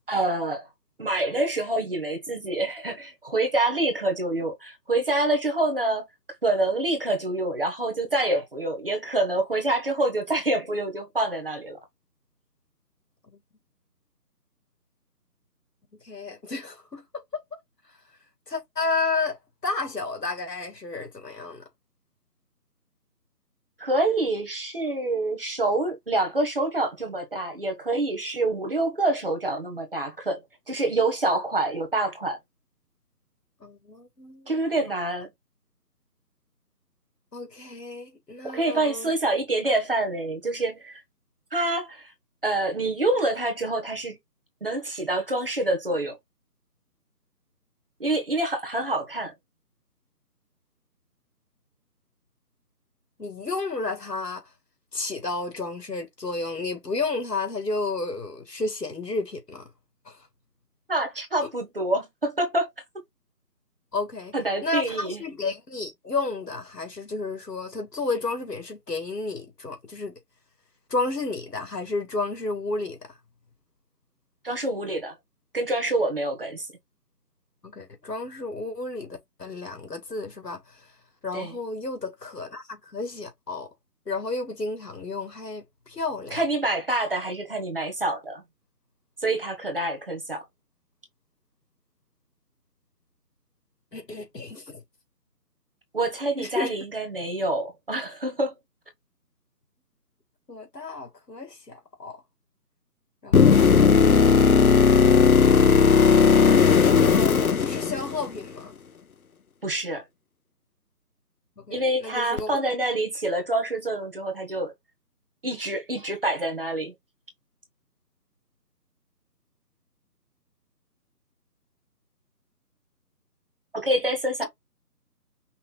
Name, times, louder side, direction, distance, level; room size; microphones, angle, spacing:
voice 1, 0.1-0.7 1.0-6.0 6.4-11.8 23.8-30.4 30.7-32.4 34.5-35.3 38.4-41.0 41.5-42.1 42.4-44.2 44.6-46.2 48.0-49.3 60.9-62.7 64.3-65.2 74.4-75.1 75.5-76.7 81.3-81.5 86.3-88.4 89.2-90.4 95.9-98.5 109.6-110.0 111.7-114.7 115.4-116.9 123.7-124.4, right 2 dB, 35° right, 1.5 m, -26 dB
voice 2, 16.0-17.0 17.3-17.6 18.5-21.7 33.6-34.9 37.3-39.1 53.2-54.4 54.9-59.7 60.1-60.2 61.4-61.5 63.9-64.3 64.6-70.1 70.9-73.1 77.6-80.9 81.2-83.7 84.1-86.4 93.9-94.8 96.4-96.8 100.5-102.2 106.9-108.8 111.6-112.6, left 3 dB, 80° left, 2.5 m, -32 dB
sound 1, 103.3-108.4 112.4-112.5, left 5 dB, 60° left, 0.8 m, -17 dB
5.7 x 3.8 x 2.3 m
figure-of-eight pair, 175°, 48 cm